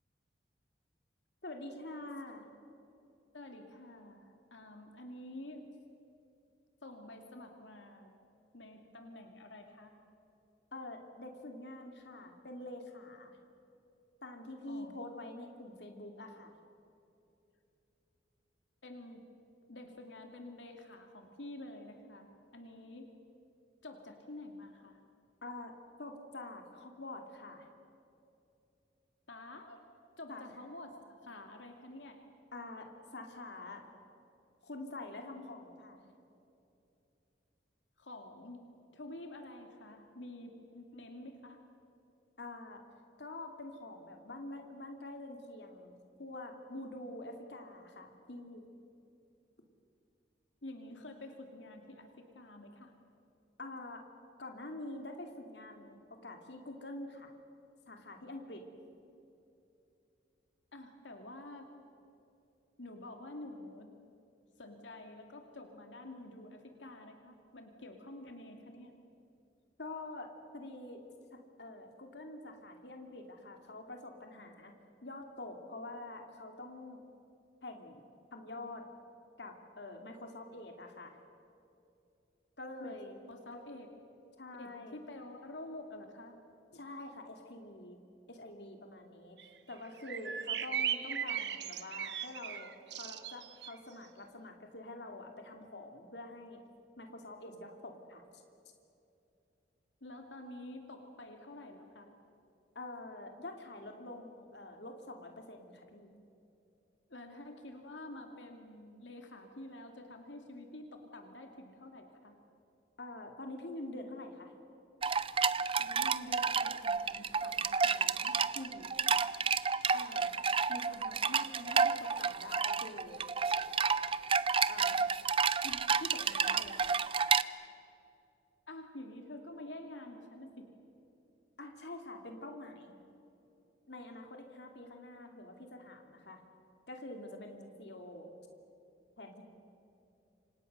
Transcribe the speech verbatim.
สวัสดีค่ะสวัสดีค่ะอ่าอันนี้ส่งใบสมัครมาในตำแหน่งอะไรคะเอ่อเด็กฝึกงานค่ะเป็นเลขาตามที่อ๋อพี่โพสต์ไว้ในกลุ่ม เฟซบุ๊ก อะค่ะเป็นเด็กฝึกงานเป็นเลขาของพี่เลยนะคะอันนี้จบจากที่ไหนมาคะเอ่อจบจากฮอกวอตส์ค่ะตาจบจากฮอกสาวอตส์สาขาอะไรคะเนี่ยอ่าสาขาคุณใส่และทำของค่ะของทวีปอะไรคะมีเน้นไหมคะอ่าก็เป็นของแบบบ้านบ้านบ้านใกล้เรือนเคียงพวกบูดูแอฟริกาค่ะพี่อย่างนี้เคยไปฝึกงานที่แอฟริกาไหมคะอ่าก่อนหน้านี้ได้ไปฝึกงานโอกาสที่ กูเกิล ค่ะสาขาที่อังกฤษอ่ะแต่ว่าหนูบอกว่าหนูสนใจแล้วก็จบมาด้านดูดูแอฟริกานะคะมันเกี่ยวข้องกันยังไงคะเนี่ย ก็พอดีเอ่อ กูเกิล สาขาที่อังกฤษอะค่ะเขาประสบปัญหายอดตกเพราะว่าเขาต้องแข่งทำยอดกับเอ่อ Microsoft Edge อะค่ะก็เลย Microsoft Edge ใช่ Edge ที่แปลว่ารูปเหรอคะใช่ค่ะ เอช พี วี เอช ไอ วี ประมาณนี้แต่ว่าคือเขาต้องต้องการแบบว่าให้เราเขารับจะเขาสมัครรับสมัครก็คือให้เราอะไปทำของเพื่อให้ Microsoft Edge ยอดตกค่ะ แล้วตอนนี้ตกไปเท่าไหร่แล้วคะเอ่อยอดขายลดลงเอ่อลบสองร้อยเปอร์เซ็นต์ค่ะพี่แล้วถ้าคิดว่ามาเป็นเลขาพี่แล้วจะทำให้ชีวิตพี่ตกต่ำได้ถึงเท่าไหร่คะเอ่อตอนนี้พี่เงินเดือนเท่าไหร่คะตอนนี้เงินเดือนประมาณสองแสนสี่เอ่อมีสถานะที่ยังไม่ได้ตกต่ำได้คือเอ่อพี่ตกงานได้เลยอ้าวอย่างนี้เธอก็มาแย่งงานดิฉันนะสิอ่ะใช่ค่ะเป็นเป้าหมายในอนาคตอีกห้าปีข้างหน้าเผื่อว่าพี่จะถามนะคะก็คือหนูจะเป็น ซี อี โอ แทน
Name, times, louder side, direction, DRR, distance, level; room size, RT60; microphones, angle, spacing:
voice 1, 1.4-2.4 10.7-13.4 14.2-16.5 25.4-25.7 26.0-27.7 30.3-30.4 32.5-33.8 34.6-36.1 42.4-42.8 43.2-48.6 53.6-54.0 54.4-56.0 56.2-57.3 57.9-58.6 69.8-71.0 71.3-74.7 75.0-77.0 77.6-78.0 78.3-78.9 79.4-81.2 82.6-83.2 83.5-83.6 84.4-85.0 86.7-88.0 88.3-96.6 97.0-98.4 102.7-106.1 113.0-114.5 119.9-120.3 120.7-123.2 124.7-125.1 125.6-126.9 131.6-133.0 133.9-136.4 136.9-138.3 139.2-139.4, left 2 dB, 65° left, 4 dB, 2.8 m, -46 dB
voice 2, 3.3-5.6 6.8-8.1 8.5-10.0 14.7-15.1 18.8-19.3 19.7-23.1 23.8-25.0 29.3-29.8 30.2-32.2 38.0-38.6 38.9-41.6 50.6-52.9 60.7-61.7 62.8-63.9 64.6-68.9 82.8-83.0 83.3-83.9 84.6-86.4 100.0-102.1 107.1-112.4 115.8-119.3 128.7-130.7, left 1 dB, 80° left, 4 dB, 2.5 m, -49 dB
sound 1, 89.4-89.5 89.7-89.8 90.0-93.7, right 8 dB, 65° right, 1.2 m, -37 dB
sound 2, 115.0-127.4, right 5 dB, 30° right, 0.5 m, -30 dB
28.5 x 26.0 x 6.8 m, 2.8 s
head